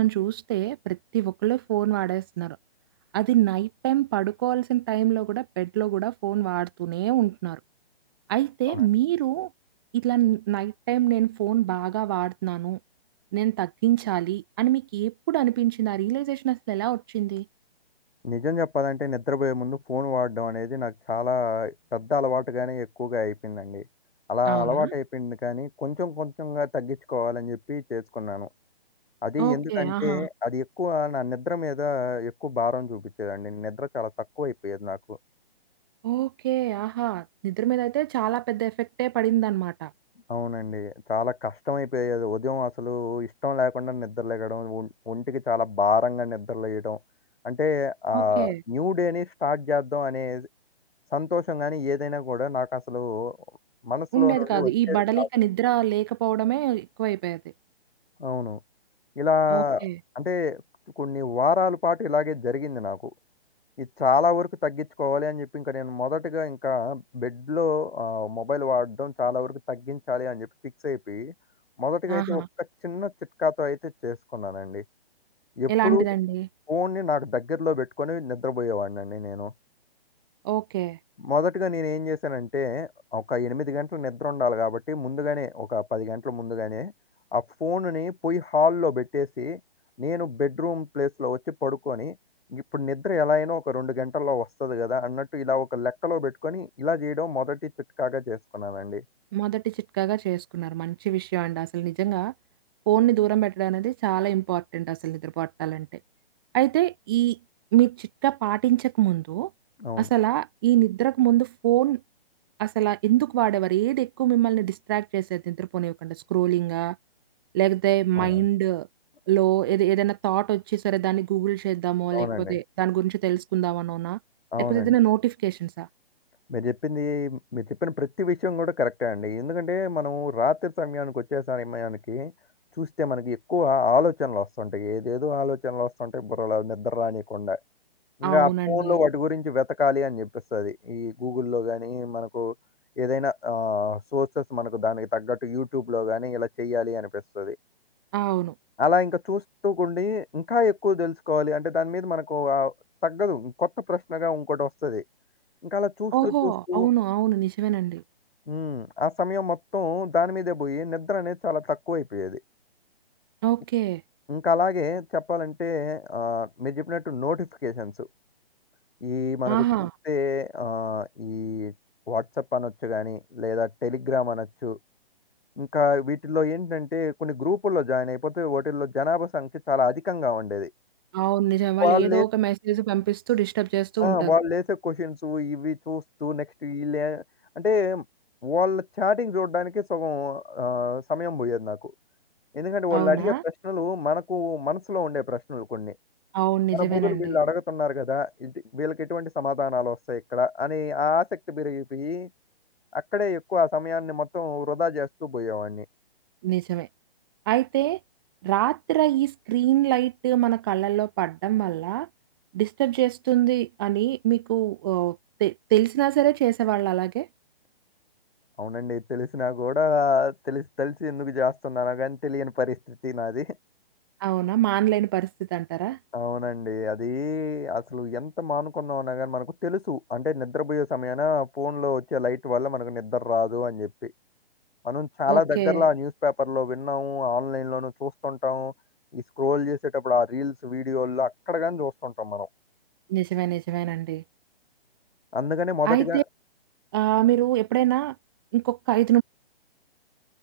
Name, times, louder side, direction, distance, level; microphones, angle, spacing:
voice 1, 0.0-2.6 3.1-7.6 8.3-9.5 9.9-12.8 13.3-17.4 24.5-24.9 29.4-30.3 36.0-39.9 48.1-48.6 54.1-57.4 59.5-60.0 72.1-72.5 75.7-76.5 80.4-81.0 99.3-102.3 102.9-105.9 106.5-107.4 107.7-109.5 110.0-112.0 112.6-117.0 117.5-118.9 119.3-124.2 124.6-125.9 138.2-139.0 148.1-148.5 156.1-158.0 163.4-164.0 169.5-169.9 181.1-184.3 192.9-193.4 196.3-197.4 206.4-206.9 207.5-208.0 208.4-212.1 212.5-217.3 224.2-226.0 235.3-235.8 243.1-244.2 245.9-246.2 246.9-248.1 248.5-249.2, right 15 dB, 20° right, 0.8 m, -24 dB
voice 2, 18.2-23.9 24.3-28.5 29.2-34.1 34.4-35.2 40.3-47.0 47.4-50.5 51.1-53.4 53.8-55.3 58.2-58.6 59.2-59.9 60.2-60.6 61.0-63.1 63.8-70.5 70.8-71.3 71.8-72.4 72.8-73.1 73.4-74.8 75.6-76.1 76.7-79.5 81.2-86.9 87.3-89.6 90.0-92.2 92.5-97.7 98.0-99.0 109.8-110.1 118.2-118.4 122.1-122.6 124.5-124.9 126.5-132.3 132.8-137.6 138.2-142.5 143.0-147.6 148.8-152.7 153.0-155.0 155.6-156.9 158.5-162.4 164.3-168.1 169.0-171.7 172.1-174.8 175.6-180.7 181.8-182.3 184.0-187.2 187.6-188.0 188.4-191.9 192.5-195.9 196.7-202.3 202.9-205.9 218.6-223.6 226.1-234.1 234.8-238.7 239.1-242.5 245.3-246.2, left 5 dB, 70° left, 1.8 m, -27 dB
figure-of-eight pair, 135°, 31 cm